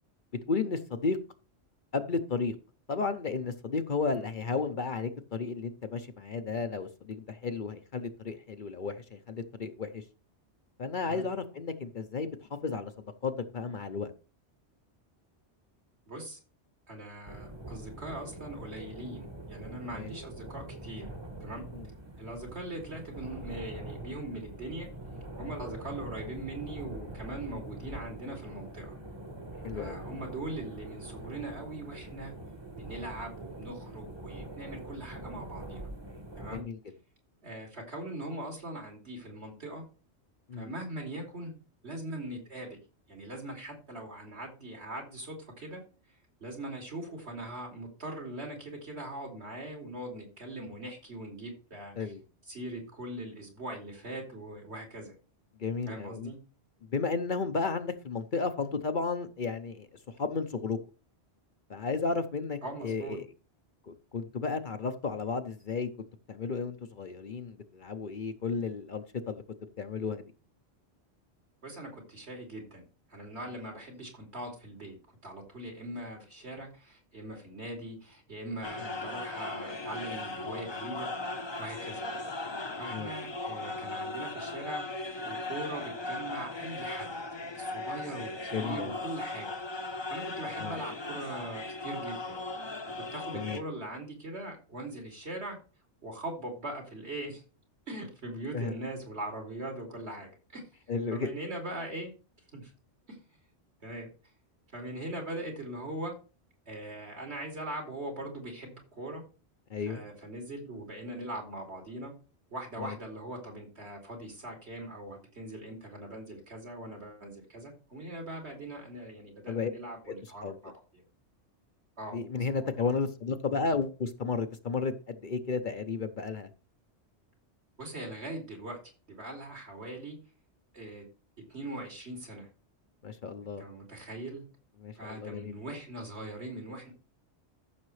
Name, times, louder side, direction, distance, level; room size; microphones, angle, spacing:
voice 1, 0.5-1.2 1.9-2.5 2.9-10.0 10.8-12.4 12.6-14.1 19.9-20.1 21.7-21.9 29.6-30.0 36.5-36.8 40.5-40.7 52.0-52.2 55.6-56.3 56.9-59.9 60.2-60.8 61.7-63.3 63.9-65.9 66.3-69.4 69.8-70.2 82.9-83.1 88.5-88.9 90.6-90.8 93.3-93.6 98.5-98.7 100.9-101.3 109.7-110.0 112.8-113.0 119.5-119.7 120.1-120.2 120.4-120.5 122.1-126.5 133.0-133.6 134.8-135.6, left 4 dB, 50° left, 0.9 m, -33 dB
voice 2, 16.1-16.4 16.9-21.1 21.4-21.6 22.2-24.9 25.4-29.0 29.7-32.3 32.7-35.9 36.4-36.6 37.4-39.9 40.6-41.5 41.8-42.8 43.1-45.8 46.4-52.1 52.5-55.1 55.9-56.4 62.6-63.2 71.6-72.8 73.1-75.0 75.2-81.1 81.6-82.1 82.5-84.8 85.2-87.2 87.5-89.6 90.1-92.4 92.9-95.6 96.0-97.4 97.9-100.6 101.1-102.1 102.5-102.7 103.1-103.2 103.8-104.1 104.7-106.1 106.7-109.2 109.9-112.1 112.5-121.0 122.0-122.7 127.8-128.8 129.1-130.2 130.7-131.1 131.5-132.5 133.4-134.4 134.9-136.9, right 1 dB, 70° right, 3.0 m, -41 dB
sound 1, 17.3-36.6, right 1 dB, 25° right, 1.2 m, -44 dB
sound 2, 78.6-93.6, left 2 dB, 25° left, 0.8 m, -38 dB
14.0 x 6.5 x 3.2 m
omnidirectional pair, 1.2 m